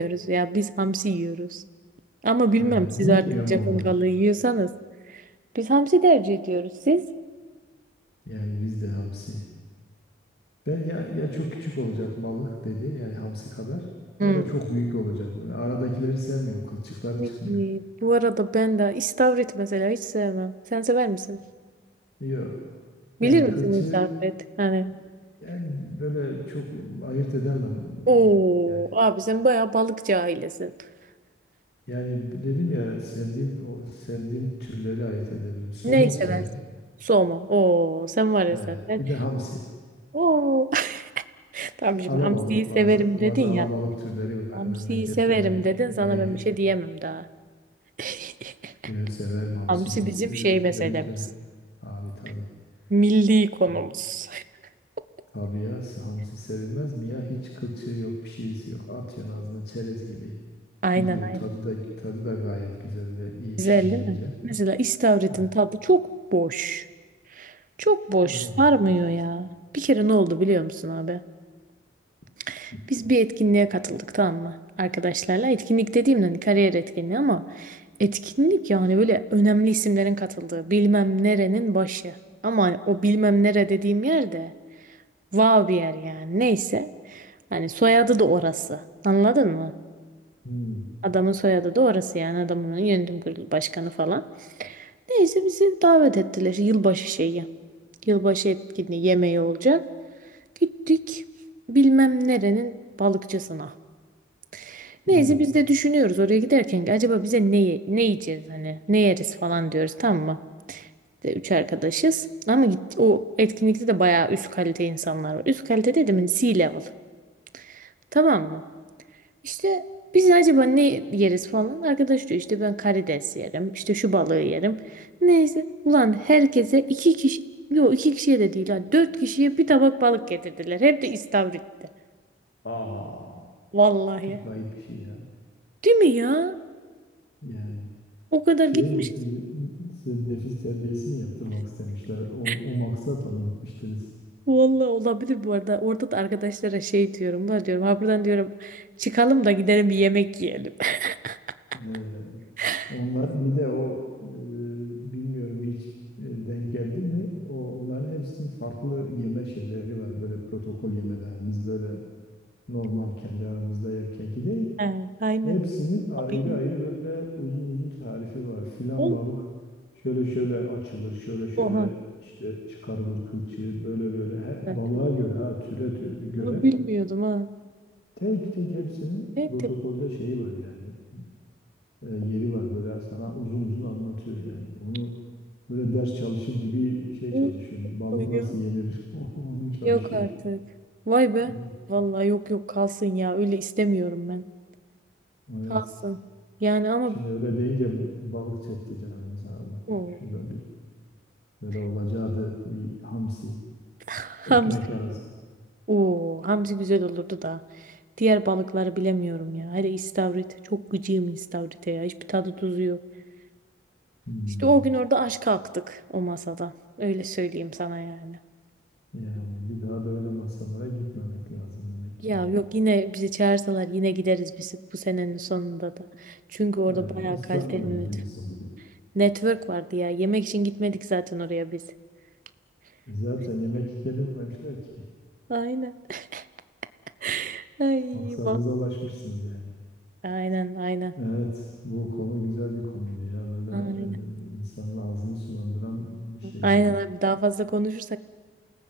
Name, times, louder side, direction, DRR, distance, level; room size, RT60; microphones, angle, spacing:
voice 1, 0.0-1.6 2.2-3.2 3.5-4.7 5.5-7.0 14.2-14.4 17.2-21.4 23.2-24.3 24.6-24.9 28.1-30.7 35.8-36.4 37.0-39.0 40.1-41.1 41.5-43.7 44.5-47.3 48.0-48.7 49.7-51.0 52.9-54.4 60.8-61.5 63.6-66.0 66.3-66.8 67.4-67.5 67.8-71.2 72.5-82.2 82.4-84.5 85.3-87.3 87.5-89.7 91.0-94.2 94.6-97.5 98.1-99.8 100.6-101.2 101.7-102.7 103.0-103.7 104.5-110.4 110.7-110.9 111.2-116.8 117.5-117.8 118.1-118.6 119.4-119.8 120.1-127.4 127.7-131.6 133.7-134.4 135.8-136.5 138.3-139.0 142.5-142.6 144.5-151.4 152.6-152.9 164.8-165.6 166.5-166.6 169.0-169.2 171.6-171.9 174.7-174.8 176.4-177.5 179.4-179.5 187.3-187.5 188.1-188.4 189.8-190.6 191.1-191.5 191.9-194.4 195.7-196.2 196.6-197.2 199.9-200.4 204.1-204.7 205.9-207.6 208.2-213.0 214.6-216.7 217.0-218.4 222.2-225.9 226.3-228.1 229.1-231.8 235.5-236.4 237.2-238.6 240.2-241.1 243.7-244.2 246.4-248.2, right 2 dB, 45° right, 16 dB, 0.8 m, -23 dB
voice 2, 2.6-3.9 8.3-9.4 10.6-13.9 14.2-17.6 22.2-22.6 23.2-24.0 24.8-24.9 25.4-28.1 28.7-28.8 31.9-36.6 38.5-39.6 42.1-46.4 48.9-51.3 51.8-52.4 55.3-60.3 60.9-64.3 65.3-65.5 68.2-68.6 90.4-90.8 105.1-105.3 132.6-133.5 134.4-135.3 137.4-137.9 138.7-144.1 151.7-152.4 152.9-162.0 162.7-164.7 165.4-169.4 170.0-172.0 172.2-176.6 178.2-181.2 182.0-185.1 185.7-190.2 191.4-191.7 195.5-195.8 197.1-199.8 200.2-200.6 201.6-203.6 204.5-205.4 214.3-214.8 219.1-222.5 226.9-228.7 233.1-234.8 238.1-239.7 241.2-247.0, left 1 dB, 55° left, 2 dB, 2.7 m, -31 dB
28.0 x 19.0 x 9.6 m, 1.5 s
head